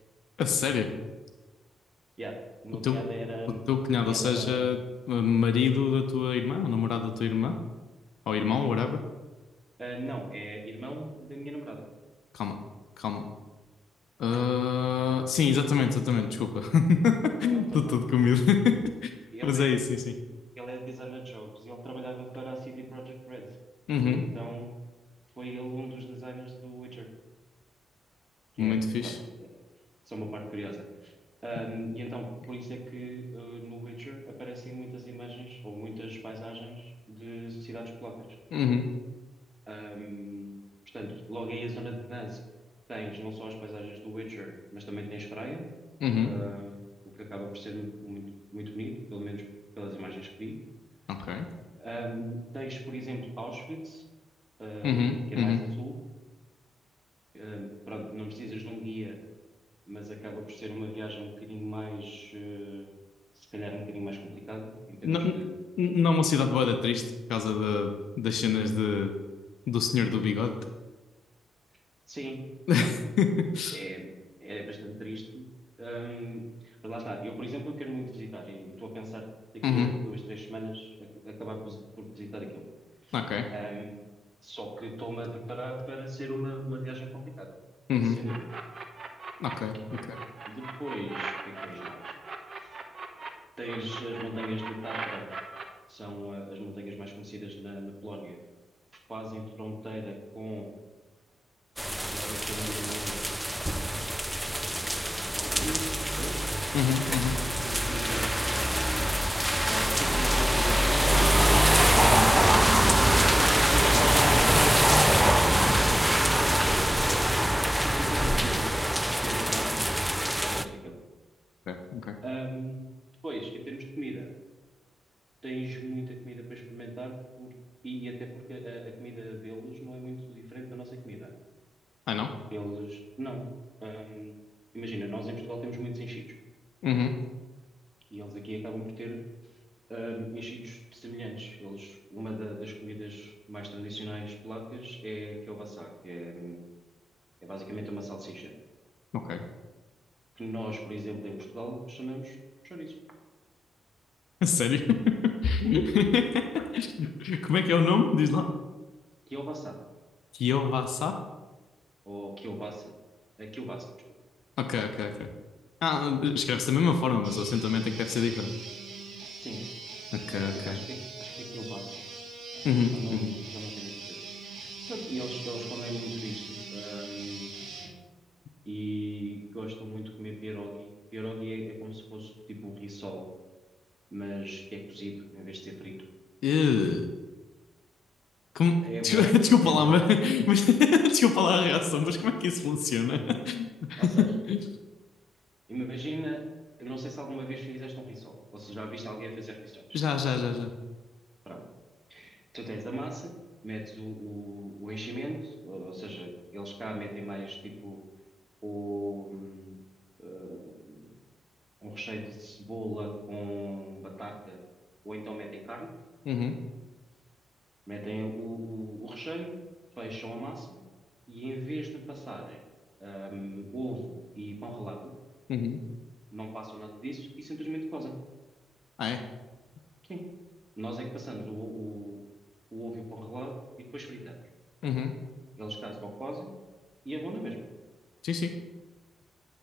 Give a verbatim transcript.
A sério? Yeah, o O meu teu, cunhado era o teu cunhado, ou irmão seja, dele. marido da tua irmã, ou namorado da tua irmã? Ou irmão, whatever? Ah, não, é irmão da minha namorada. Calma, calma. Ah, sim, exatamente, exatamente, desculpa. Estou todo com medo. Mas é Ele isso, sim, sim. Ele é designer de jogos e ele trabalhava para a C D Projekt Red. Uhum, Então foi ele um dos designers do Witcher, que muito é, fixe. pronto, só uma parte curiosa. Ahm, e então, por isso é que uh, no Witcher aparecem muitas imagens ou muitas paisagens de sociedades polacas. Uhum, Ahm, portanto, logo aí a zona de Gdansk tens não só as paisagens do Witcher, mas também tens praia, uhum, ah, o que acaba por ser muito, muito bonito, pelo menos pelas imagens que vi. ok. Ahm, tens, por exemplo, Auschwitz, ahm, Uhum, que é mais a uhum. sul. Ahm, pronto, não precisas de um guia, mas acaba por ser uma viagem um bocadinho mais, eh, se calhar um bocadinho mais complicada em termos Não, de. não é uma cidade boa triste por causa da- das cenas de, do senhor do bigode. Sim, sim, é, é bastante triste. Ahm, mas lá está, eu, por exemplo, eu quero muito visitar e estou a pensar daqui a Uhum, duas, três semanas a- acabar por, por visitar aquilo. ok. Ahm, só que estou-me a preparar para ser uma, uma viagem complicada, isso sem Uhum, dúvida. ok, ok. Depois, o que é que tens mais? Tens as montanhas de Tatra, que são ah, as montanhas mais conhecidas na, na Polónia, que fazem fronteira com. Agora estou a lembrar o nome. Uhum, uhum. Ok, ok. Ahm, depois, em termos de comida, tens muita comida para experimentar por- e até porque a, a comida deles não é muito diferente da nossa comida. Ah, não? Eles, não. Ahm, imagina, nós em Portugal temos muitos enchidos Uhum, e eles aqui acabam por ter ahm, enchidos semelhantes. Eles, uma da- das comidas mais tradicionais polacas é kielbasa, que é, é basicamente uma salsicha, ok. que nós, por exemplo, em Portugal chamamos chouriço. A sério? Como é que é o nome? Diz lá. Kielbasa Kielbasa? ou kielbasa, é kielbasa, desculpa. Ok, ok, ok. Ah, escreve-se da mesma forma, mas o assentamento é que deve ser diferente. Sim, Ok, ok. acho que, acho que é kielbasa. Uhum, Já não, uhum. já não tenho a certeza. Pronto, e eles, eles comem muito isto. ahm, e gostam muito de comer pierogi. Pierogi é, é como se fosse tipo um rissol, mas que é cozido em vez de ser frito. Eh, como- É Desculpa, bom. desculpa lá, mas, mas- desculpa lá a reação, mas como é que isso funciona? Ou seja, imagina, eu não sei se alguma vez fizeste um rissol, ou se já viste alguém a fazer rissoles. Já, já, já, já. Pronto. Tu tens a massa, metes o, o, o enchimento, ou, ou seja, eles cá metem mais tipo o, hum, eh, um recheio de cebola com batata, ou então metem carne, Uhum. metem o, o- o recheio, fecham a massa e em vez de passarem hum, ovo e pão ralado, Uhum. não passam nada disso e simplesmente cozem. Ah, é? Sim. Nós é que passamos o, o, o ovo e o pão ralado e depois fritamos. Uhum. Eles cá só cozem e é bom na mesma. Sim, sim.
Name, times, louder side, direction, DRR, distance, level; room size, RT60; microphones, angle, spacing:
voice 1, 0.4-0.9 2.8-3.0 3.5-4.8 5.1-7.6 8.3-9.0 12.3-12.6 13.0-13.2 14.2-19.1 19.4-20.1 23.9-24.2 28.6-29.2 38.5-38.9 46.0-46.3 51.1-51.5 54.8-55.6 65.0-65.4 65.8-67.0 67.3-69.2 69.7-70.6 72.7-72.9 73.2-73.8 79.6-79.9 83.1-83.5 87.9-88.2 89.4-89.8 90.1-90.2 106.7-107.4 121.7-122.2 132.1-132.3 136.8-137.2 149.1-149.4 154.4-158.5 160.3-161.2 164.6-165.3 165.8-168.5 170.1-170.8 172.6-173.3 186.4-187.1 188.5-194.7 199.9-200.7 216.3-216.6 225.5-225.8 229.0-229.2 234.8-235.1 238.2-238.5, left 6 dB, 80° left, 7 dB, 0.7 m, -26 dB
voice 2, 2.6-4.7 9.8-11.8 17.5-17.9 19.3-20.0 20.6-23.6 24.0-24.7 25.4-27.1 28.5-29.5 30.1-31.1 31.4-38.1 39.7-40.5 40.9-42.4 42.9-45.6 46.2-46.8 47.1-48.3 48.5-49.4 49.8-50.6 51.8-54.0 54.6-56.0 57.3-59.2 59.9-62.9 63.3-65.6 72.1-72.4 72.8-73.0 73.7-74.1 74.4-75.5 75.8-79.3 79.5-82.6 83.0-83.2 83.5-84.0 84.4-87.6 88.0-88.5 89.9-90.0 90.4-92.1 92.5-92.8 93.6-95.3 95.9-98.4 98.9-100.7 102.0-103.2 105.3-106.4 107.3-108.6 109.6-115.8 116.4-117.5 117.9-118.7 119.2-120.9 122.2-122.8 123.2-124.3 125.4-127.5 127.8-131.3 132.5-133.5 133.8-134.4 134.7-136.2 138.1-139.2 139.9-146.6 147.4-148.5 150.4-152.4 152.6-153.0 155.6-155.8 159.3-159.8 162.1-163.0 163.4-163.9 169.4-169.6 170.3-172.0 172.9-174.2 174.9-177.5 178.7-183.3 184.1-185.9 188.8-189.3 189.6-189.9 194.0-194.3 195.7-196.4 196.8-200.0 201.5-201.6 202.1-203.3 203.6-208.0 208.6-209.7 210.2-211.1 211.8-214.6 215.0-215.9 217.9-219.5 220.0-220.8 221.3-222.6 223.0-225.1 226.3-228.2 230.1-230.2 230.8-232.2 232.7-233.5 233.8-234.4 235.6-236.5 237.0-237.6, right 1 dB, 25° right, 1 dB, 2.0 m, -39 dB
sound 1, 88.3-89.5 89.9-93.3 93.6-95.6, right 4 dB, 50° right, 0.9 m, -39 dB
sound 2, 101.8-120.6, equal, 5° right, 0.5 m, -24 dB
sound 3, 167.2-177.9, right 4 dB, 85° right, 1.7 m, -42 dB
10.0 x 3.4 x 7.0 m, 1.2 s
cardioid pair, 70°, 0 cm